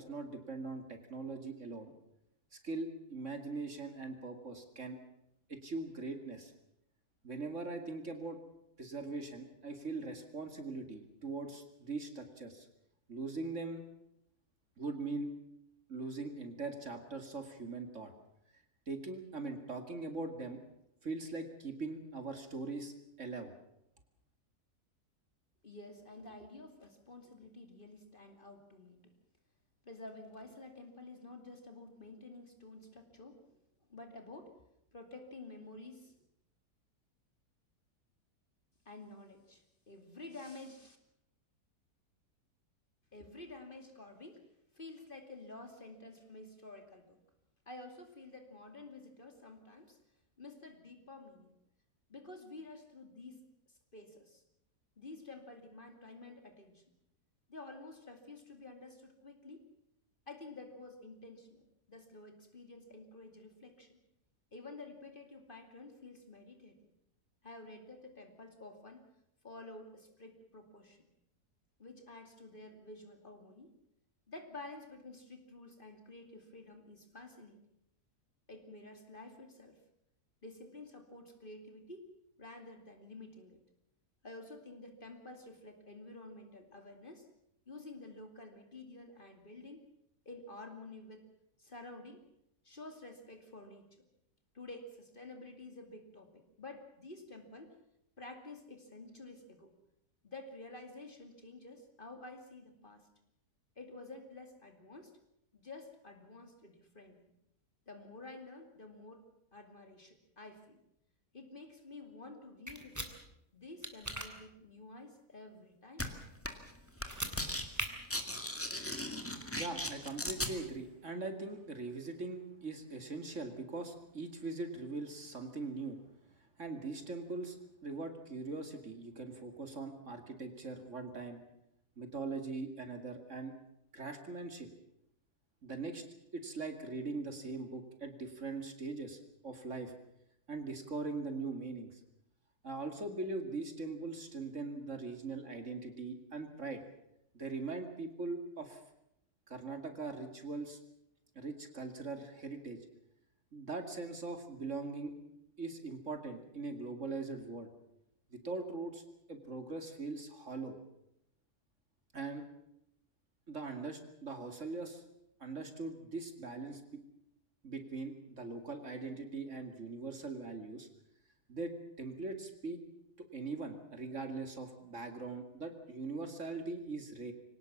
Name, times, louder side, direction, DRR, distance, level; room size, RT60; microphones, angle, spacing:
voice 1, 0.0-1.9 2.6-5.0 5.5-6.5 7.2-8.4 8.8-12.7 13.1-13.8 14.8-15.3 15.9-18.1 18.9-20.6 21.0-23.5 119.5-126.0 126.6-127.6 127.8-131.4 132.0-133.5 133.9-134.7 135.6-136.0 136.3-139.9 140.5-142.0 142.6-146.8 147.3-148.8 149.5-150.8 151.4-152.9 153.5-155.1 155.6-157.7 158.3-159.0 159.3-160.8 162.1-162.4 163.5-165.0 165.4-167.0 167.6-170.9 171.5-172.8 173.3-177.3, right 3 dB, 50° right, 7 dB, 2.6 m, -41 dB
voice 2, 25.6-29.1 29.8-33.4 33.9-34.5 34.9-36.1 38.9-41.0 43.1-44.4 44.7-47.2 47.7-50.0 50.4-51.5 52.1-54.4 55.0-56.8 57.5-59.7 60.3-64.0 64.5-66.9 67.4-69.1 69.4-71.1 71.8-73.7 74.3-77.6 78.5-79.8 80.4-82.1 82.4-83.6 84.2-87.3 87.7-89.9 90.2-91.3 91.6-92.2 92.6-94.0 94.5-97.7 98.2-99.7 100.2-103.1 103.8-105.1 105.5-107.3 107.9-109.2 109.5-110.8 111.3-113.2 113.5-116.1, left 2 dB, 30° left, 5 dB, 2.7 m, -51 dB
sound 1, 112.7-113.1 113.8-114.3 117.0-117.3 117.7-117.9, right 1 dB, 10° right, 2.6 m, -38 dB
sound 2, 116.0-116.1 116.4-116.7 117.0-117.7 117.9-120.5, left 1 dB, 10° left, 2.1 m, -37 dB
25.0 x 18.0 x 7.3 m, 0.79 s
omnidirectional pair, 1.7 m